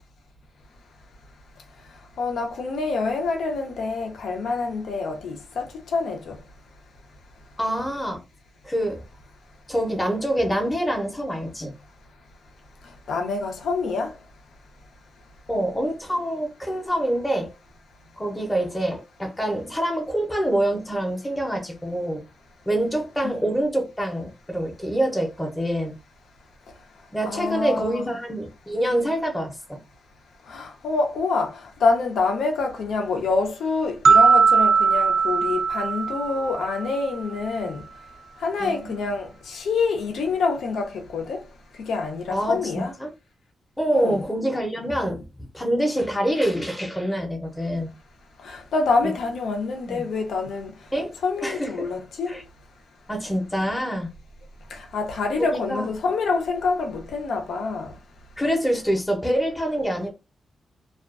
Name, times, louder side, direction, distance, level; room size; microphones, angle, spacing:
voice 1, 1.9-6.4 12.8-14.2 27.3-28.1 30.4-37.9 38.4-41.5 41.7-43.0 43.9-44.2 48.4-50.9 51.2-52.5 54.7-58.0, left 4 dB, 85° left, 0.6 m, -26 dB
voice 2, 7.6-8.2 8.6-9.0 9.7-11.7 15.5-17.5 18.2-22.2 22.7-25.9 27.1-29.8 37.6-37.7 38.6-38.9 42.3-43.1 43.8-47.9 49.9-50.1 50.9-51.1 51.4-51.9 52.3-52.4 53.1-54.1 55.4-55.9 58.4-60.1, right 1 dB, 10° left, 0.7 m, -26 dB
sound 1, 34.0-37.2, right 5 dB, 50° right, 0.3 m, -19 dB
2.4 x 2.3 x 2.4 m
wide cardioid pair, 115°, 0 cm